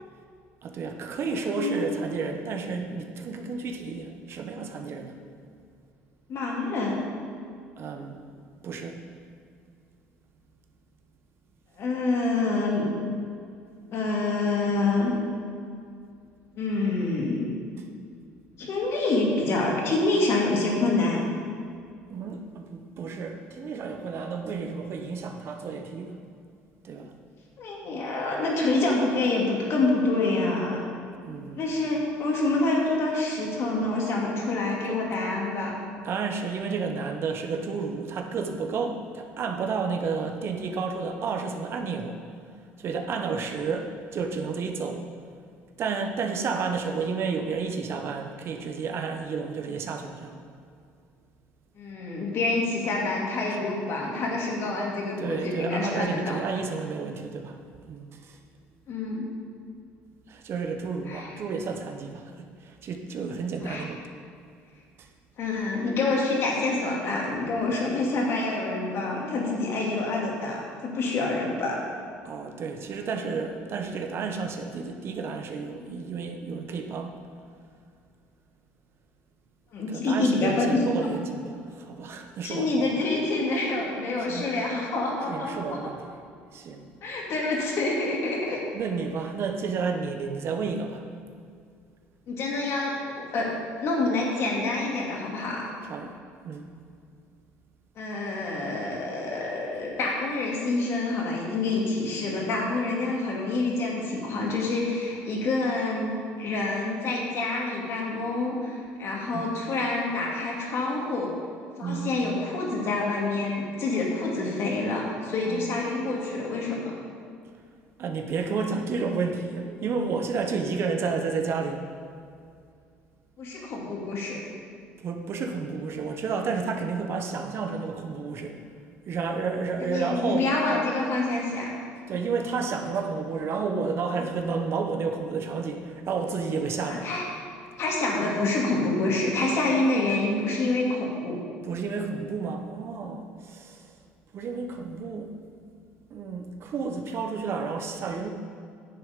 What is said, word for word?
啊，对啊，可以说是残疾人，但是你更更具体什么样的残疾人呢？盲人。嗯，不是。嗯嗯嗯，听力比较听力上有些困难。嗯，不是，听力上有困难，那为什么会影响他坐电梯呢？对吧？哎呀，那腿脚不便也不更不对呀。那是为什么他要做到十层呢？我想不出来，给我答案吧。答案是因为这个男的是个侏儒，他个子不够，他按不到那个电梯高处的二十层的按钮，所以他按到十就只能自己走。但但是下班的时候，因为有别人一起下班，可以直接按一楼就直接下去了。嗯，别人一起下班，他也不用吧？他的身高按这个楼就应该是按得到。按一层就没有问题，对吧？嗯。就是个侏儒吧，侏儒也算残疾吧，就就很简单的。嗯，你给我寻点线索吧，你跟我说他下班有人吧，他自己按一楼按得到，他不需要人吧？哦，对，其实但是但是这个答案上写的第一个答案是有，因为有人可以帮。嗯，答案是没有写过的眼睛的，好吧？是你的机器没有没有训练好。是吧？行。对不起。那你吧，那接下来你你再问一个吧。你真的要呃，那我们来简单一点的好不好？好，嗯。呃，打工人心声，好吧，已经给你提示了。打工人家很容易遇见的情况，就是一个人在家里办公，然后突然打开窗户，发现有裤子在外面，自己的裤子飞了，所以就吓晕过去了。为什么？啊，你别跟我讲这种问题，因为我现在就一个人在在在家里。不是恐怖故事。不不是恐怖故事，我知道，但是他肯定会把想象成那个恐怖故事，然然然然后。你不要往这个方向想。对，因为他想成了恐怖故事，然后我的脑海里就会脑脑补那个恐怖的场景，然后我自己也会吓着。他他想的不是恐怖故事，他吓晕的原因不是因为恐怖。不是因为恐怖吗？哦，不是因为恐怖。嗯，裤子飘出去了，然后吓晕。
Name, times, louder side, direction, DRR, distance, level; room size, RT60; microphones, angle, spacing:
voice 1, 0.6-5.2 7.8-8.2 8.6-9.0 22.1-26.2 26.8-27.1 31.2-31.6 34.8-35.0 36.0-42.2 42.8-45.1 45.8-50.4 55.2-57.6 57.8-58.4 60.3-64.0 65.0-65.1 72.2-77.2 79.9-82.9 84.2-84.6 85.3-86.0 86.5-86.9 88.7-91.1 95.9-96.2 96.4-96.7 109.3-109.5 111.8-112.1 115.4-115.7 118.0-121.8 125.0-128.6 129.1-130.5 132.1-137.1 141.6-143.9 144.3-145.3 146.1-148.3, right 5 dB, 50° right, 5 dB, 1.0 m, -31 dB
voice 2, 1.3-1.9 6.3-7.0 11.8-12.9 13.9-15.1 16.6-17.5 18.6-21.2 27.6-30.8 31.5-35.8 51.8-56.4 58.9-59.3 61.1-61.3 63.6-63.8 65.4-71.8 79.7-80.8 82.4-85.8 87.0-88.6 92.3-93.5 93.8-95.7 98.0-111.3 111.8-116.9 123.4-124.4 129.8-131.7 136.8-137.2 137.8-141.4, left 2 dB, 55° left, -2 dB, 2.5 m, -27 dB
10.0 x 7.0 x 5.2 m, 2.3 s
supercardioid pair, 90°, 5 cm